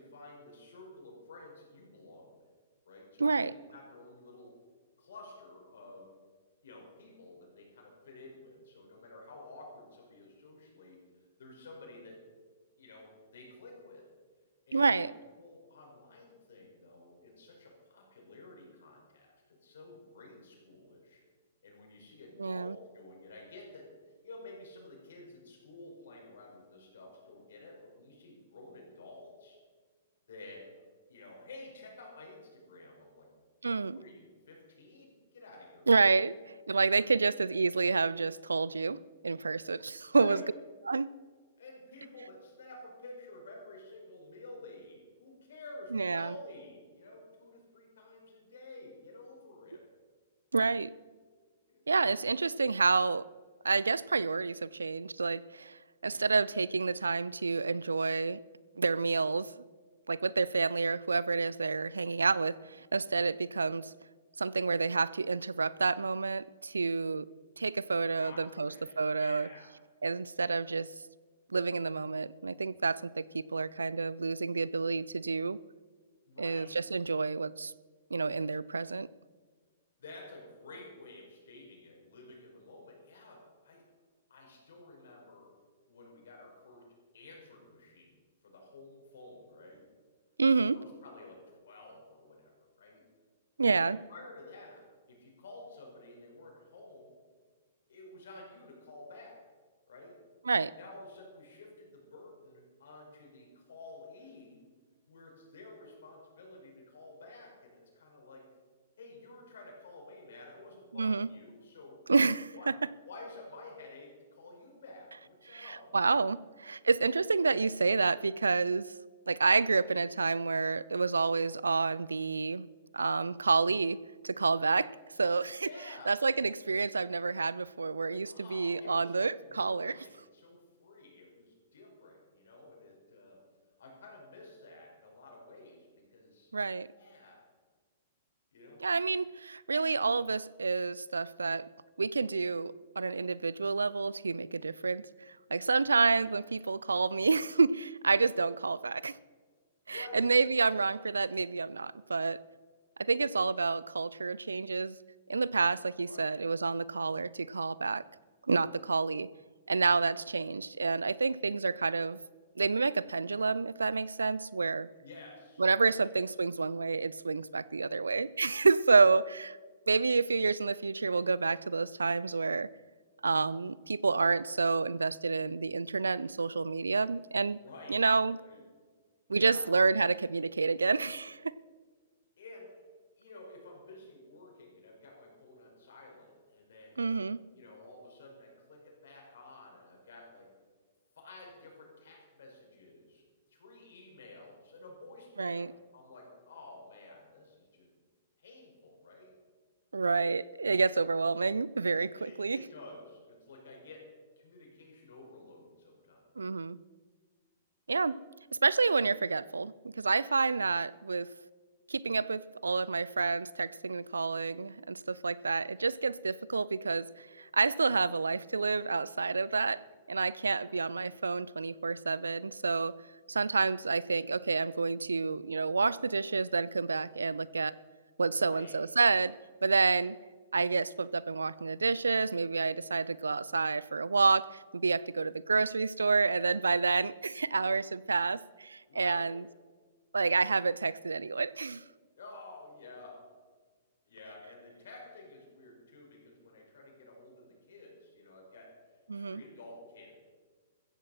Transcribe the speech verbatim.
find the circle of friends that you belong with, right? So Right. people have their own little cluster of, you know, people that they kind of fit in with. So no matter how awkward somebody is socially, there's somebody that, you know, they click with. And Right. the whole online thing, though, it's such a popularity contest. It's so grade schoolish. And when you see Yeah. adults doing it, I get that, you know, maybe some of the kids in school playing around with this stuff still get it. But when you see grown adults that, you know, hey, check out my Instagram, I'm like, what are Mm. you, fifteen? Get out of here, man. Right. Like, they could just as easily have just told you in person what was going Right. on. And people that snap a picture of every single meal they eat. Who cares? We Yeah. all eat, you know, two to three times a day. Get over it. Right. Yeah, it's interesting how I guess priorities have changed. Like, instead of taking the time to enjoy their meals, like with their family or whoever it is they're hanging out with, instead it becomes something where they have to interrupt that moment to take a photo, then post the Document it. photo, Yeah. and instead of just living in the moment. And I think that's something people are kind of losing the ability to do, is Right. just enjoy what's, you know, in their present. That's a great way of stating it, living in the moment. Yeah, I I still remember when we got our first answering machine for the home phone, right? I was Mhm. probably like twelve or whatever, right? And Yeah. prior to that, if you called somebody and they weren't home, it was on you to call back, right? Right. Now all of a sudden we shifted the burden onto the callee, where it's their responsibility to call back, and it's kinda like, "Hey, you were trying to call me, man, I wasn't bugging Mhm. you, so why why is it my headache to call you back? What's that all about?" Wow. It's interesting that you say that because, like, I grew up in a time where it was always on the, um, callee to call back, so that's, Yeah. like, an experience I've never had before, where it used to Oh, be it was on so the caller. boring, but so free. It was different, you know, and it, uh, I kinda miss that in a lot of ways because, Right. yeah, you know? Yeah, I mean, really, all of this is stuff that we can do on an individual level to make a difference. Like, sometimes when people call me, I just don't call back. And Right. maybe I'm wrong for that, maybe I'm not, but I think it's all about culture changes. In the past, like you said, it Right. was on the caller to call back, not the callee, and now that's changed, and I think things are kind of they mimic a pendulum, if that makes sense, where Yes. whenever something swings one way, it swings back the other way. So, maybe a few years in the future, we'll go back to those times where, um, people aren't so invested in the internet and social media, and, you Right, know, right. we Yeah, just learn how to communicate again. and, you know, if I'm busy working and I've got my phone on silent and then, Mhm. you know, all of a sudden I click it back on and I've got like five different text messages, three emails, and a voicemail. Right. I'm like, "Oh, man, this is just painful," right? Right. It gets overwhelming very It it quickly. does. It's like I get communication overload sometimes. Mhm. Yeah, especially when you're forgetful, because I find that with keeping up with all of my friends, texting and calling and stuff like that, it just gets difficult because I still have a life to live outside of that, and I can't be on my phone twenty-four seven. So sometimes I think, okay, I'm going to, you know, wash the dishes, then come back and look at what so and so Right. said. But then I get swept up in washing the dishes. Maybe I decide to go outside for a walk. Maybe I have to go to the grocery store. And then by then, hours have passed. Right. And like, I haven't texted anyone. Oh, yeah. Yeah, and the texting is weird too because when I try to get a hold of the kids, you know, I've got three hmm adult kids.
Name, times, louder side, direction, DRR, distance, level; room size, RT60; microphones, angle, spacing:
voice 1, 0.0-2.5 2.9-4.5 5.0-6.1 6.6-11.0 11.4-12.2 12.8-14.0 14.7-15.0 15.4-21.2 21.6-23.9 24.2-29.6 30.3-30.7 31.1-33.3 33.9-35.9 36.9-37.2 40.1-40.4 41.6-49.8 51.7-52.3 56.0-56.5 68.2-69.7 76.3-76.7 80.0-83.8 84.3-85.5 85.9-86.9 87.1-88.2 88.4-89.9 90.7-93.0 93.6-97.1 97.9-99.4 99.9-100.2 100.7-104.6 105.1-108.5 109.0-112.0 112.5-112.7 113.1-116.5 125.6-126.2 128.2-133.4 133.8-136.5 137.0-137.4 138.5-138.8 149.9-150.3 156.0-156.4 165.0-166.1 177.6-178.0 178.4-178.6 179.3-179.9 182.4-182.9 183.2-190.5 191.2-193.2 193.5-197.9 198.4-199.4 202.0-204.0 204.4-206.5 218.0-218.1 220.6-220.9 228.4-228.7 238.9-239.3 242.2-243.2 244.1-248.7 249.1-250.2, left 2 dB, 65° left, 0 dB, 5.5 m, -51 dB
voice 2, 3.2-3.5 14.7-15.1 22.4-22.8 33.6-34.0 35.9-36.4 36.7-40.4 40.9-41.1 45.9-46.3 50.5-50.9 51.9-53.2 53.6-58.4 58.8-59.5 60.1-63.9 64.4-67.3 67.6-68.7 69.0-69.5 70.0-70.9 71.5-75.6 76.4-77.7 78.1-79.1 90.4-90.8 93.6-94.0 100.5-100.7 110.9-111.3 112.1-112.7 115.5-118.9 119.3-122.7 122.9-124.0 124.2-124.9 125.2-125.7 126.1-129.9 136.5-136.9 138.8-141.7 142.0-145.1 145.5-149.2 149.9-152.4 153.0-155.0 155.3-158.0 158.5-159.3 159.7-162.2 162.6-164.9 165.6-169.6 169.9-172.7 173.2-177.6 177.9-178.4 179.3-181.5 187.0-187.4 195.4-195.7 199.9-202.6 206.4-206.8 207.9-208.2 208.5-211.3 211.9-219.8 220.1-222.9 223.3-227.7 228.2-229.3 229.6-230.2 230.5-239.4 240.1-241.8 249.1-249.4, right 4 dB, 80° right, 21 dB, 0.4 m, -29 dB
15.0 x 14.5 x 4.4 m, 1.5 s
figure-of-eight pair, 115°, 0 cm